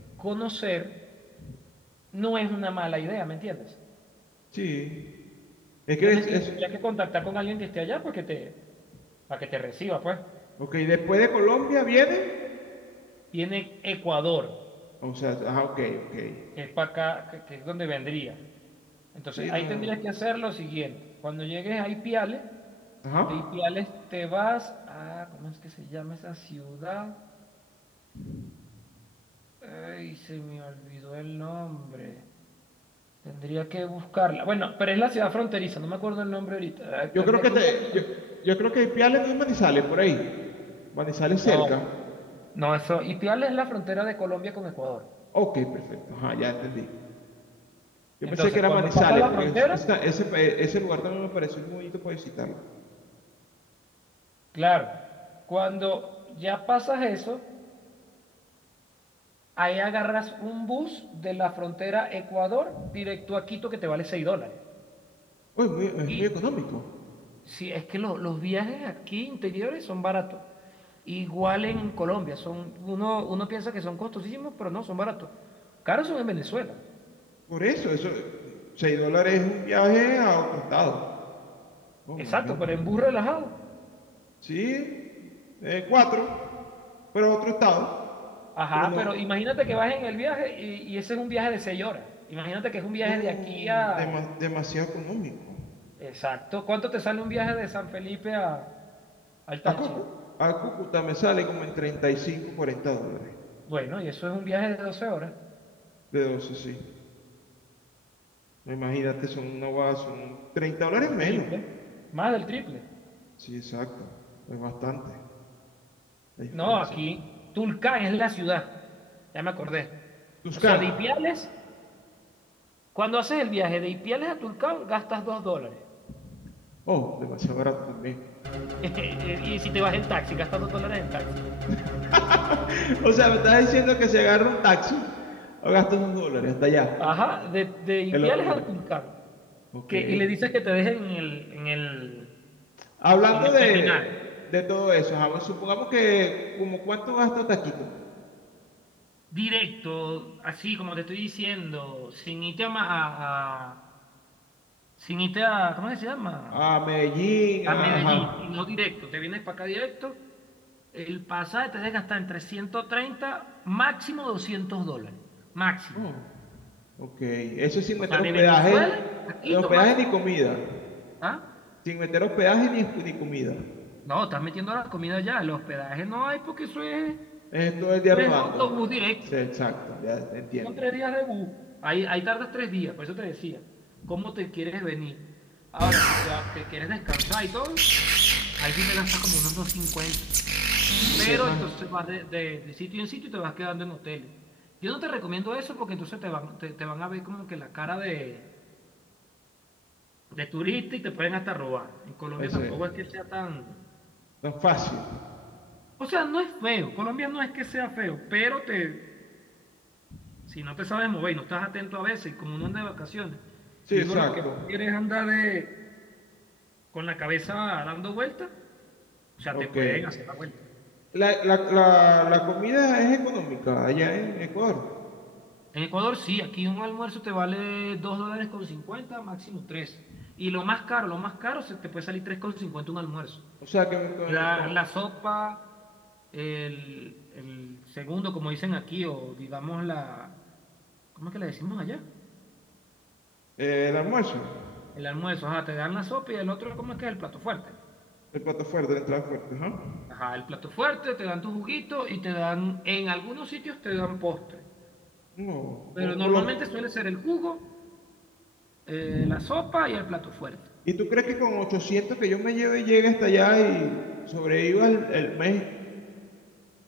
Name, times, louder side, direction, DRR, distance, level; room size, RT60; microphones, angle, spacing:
voice 1, 0.2-0.9 2.1-3.7 6.0-8.5 9.3-10.2 13.3-14.5 16.6-18.4 19.1-21.0 21.2-22.4 23.2-27.1 29.6-32.2 33.2-38.0 41.4-41.7 42.5-45.1 48.2-49.9 54.5-55.0 55.5-57.4 59.6-64.6 66.1-66.3 67.5-70.4 71.1-75.3 75.9-76.8 82.2-83.5 88.6-94.2 96.0-98.7 99.5-100.0 103.7-105.3 111.2-111.7 112.1-112.8 116.5-117.2 117.5-118.7 119.3-119.9 120.5-121.5 123.0-125.8 128.8-131.3 137.0-139.1 139.9-142.3 143.3-144.1 149.3-153.8 155.0-156.6 157.7-160.1 160.9-165.2 165.5-166.1 168.1-169.0 169.3-170.2 171.2-171.4 174.1-177.2 178.1-179.3 180.6-181.5 181.8-183.6 184.1-185.2 185.7-187.8 188.6-190.2 191.2-194.3 194.8-198.4 200.3-203.8 206.0-209.0 210.5-213.4 213.9-215.7 216.9-218.5 219.4-220.5 225.7-230.0 230.4-233.4 234.3-235.6 236.3-240.3 241.2-242.0 245.0-247.7 250.1-254.6 255.9-257.6 258.9-260.6, equal, 5° right, 11 dB, 0.5 m, -30 dB
voice 2, 4.5-5.0 5.9-6.4 10.6-12.3 15.0-16.3 19.3-19.8 23.0-23.3 28.1-28.5 37.1-38.0 38.4-40.2 40.9-41.8 45.3-45.8 46.1-46.9 48.2-49.5 49.9-52.6 65.6-66.8 77.5-78.3 78.8-81.0 82.1-82.6 84.4-85.0 85.6-86.3 87.1-87.9 88.7-89.1 93.1-95.5 99.8-99.9 100.4-103.3 106.1-106.8 108.7-111.5 113.4-114.1 114.5-115.0 116.4-116.5 120.4-120.8 126.9-128.2 131.7-135.0 135.6-136.9 138.1-138.5 139.7-140.2 143.0-144.0 144.5-146.3 146.6-147.9 156.5-158.2 166.0-166.1 167.0-168.9 169.4-170.6 171.9-173.6 177.5-178.7 179.3-180.7 191.1-191.6 202.4-202.8 204.4-205.0 212.6-212.7 213.9-214.5 219.5-220.0 221.1-224.8 233.7-234.7 243.6-244.5 248.3-250.1 255.4-256.5 259.0-259.4 260.9-265.6, left 3 dB, 45° left, 5 dB, 0.7 m, -24 dB
sound 1, 128.4-134.2, left 1 dB, 90° right, 3.5 m, -33 dB
sound 2, 185.8-186.3 187.1-187.4 187.6-191.3, right 4 dB, 55° right, 1.6 m, -24 dB
26.5 x 15.0 x 9.6 m, 2.4 s
head